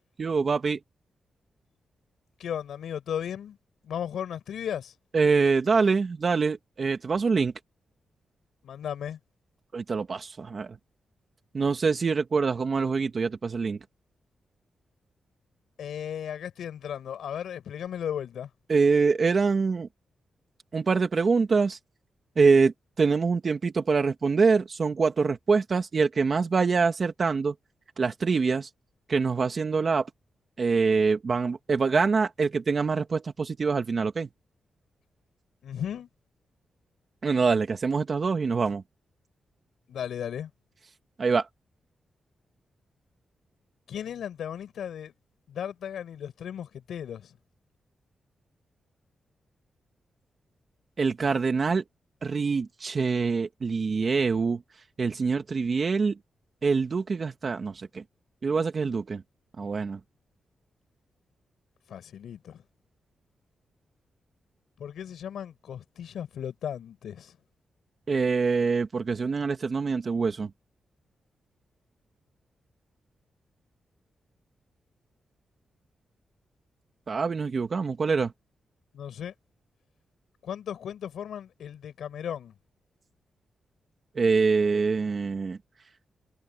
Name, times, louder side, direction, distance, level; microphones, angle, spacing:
voice 1, 0.2-0.8 5.1-7.5 9.7-10.8 11.5-13.8 18.7-19.9 20.7-21.8 22.4-27.5 28.0-28.7 29.1-30.1 30.6-34.3 37.2-38.8 41.2-41.5 51.0-51.8 52.2-54.6 55.0-56.2 56.6-58.0 58.4-59.2 59.6-60.0 68.1-70.5 77.1-78.3 84.1-85.6, right 4 dB, 45° right, 1.6 m, -25 dB
voice 2, 2.4-3.6 3.8-4.9 8.6-9.2 15.8-18.5 35.6-36.1 39.9-40.5 43.9-45.1 45.5-47.4 61.9-62.6 64.8-67.4 78.9-79.3 80.4-82.5, left 9 dB, 85° left, 5.6 m, -35 dB
cardioid pair, 105°, 0 cm